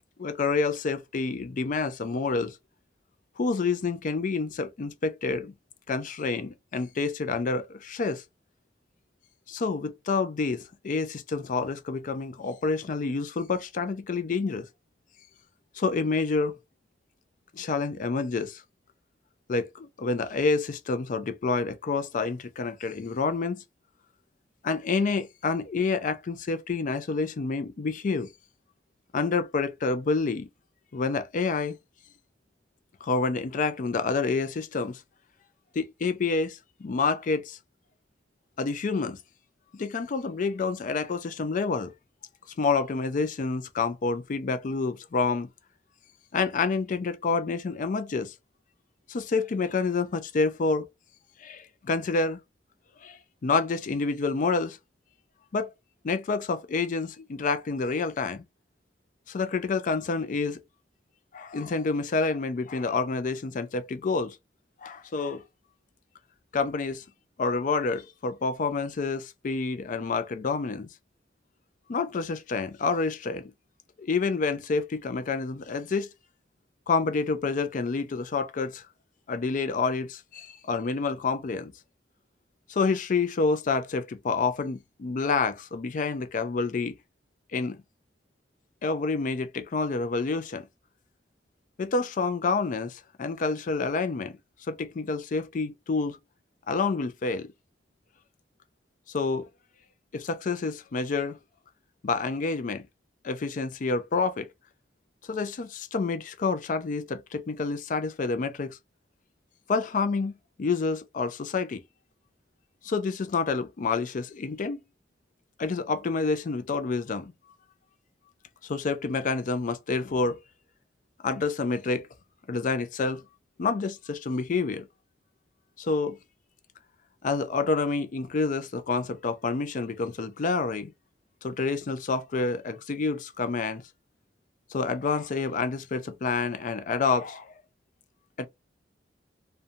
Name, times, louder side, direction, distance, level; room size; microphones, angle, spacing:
voice 1, 0.2-2.6 3.4-5.5 5.9-8.2 9.5-14.7 15.8-16.5 17.5-18.6 19.5-23.6 24.6-28.3 29.1-30.5 30.9-31.8 33.0-35.0 35.8-37.6 38.6-39.2 39.7-41.9 42.6-45.5 46.3-48.3 49.1-50.9 51.4-52.4 53.0-54.8 55.5-55.7 56.0-58.4 59.3-60.6 61.3-64.4 64.8-65.4 66.5-67.0 67.4-70.9 71.9-73.5 74.0-76.1 76.9-78.8 79.3-81.7 82.7-87.0 87.5-87.8 88.8-90.7 91.8-94.3 94.7-96.2 96.7-97.5 99.1-99.5 100.1-101.4 102.0-102.8 103.2-104.5 105.3-108.8 109.7-110.3 110.6-111.8 112.8-114.8 115.6-117.3 118.6-120.4 121.2-122.1 122.5-123.2 123.6-124.9 125.8-126.2 127.2-130.9 131.4-133.8 134.7-137.5 138.4-138.5, left 4 dB, 45° left, 0.4 m, -28 dB
2.6 x 2.2 x 2.7 m
head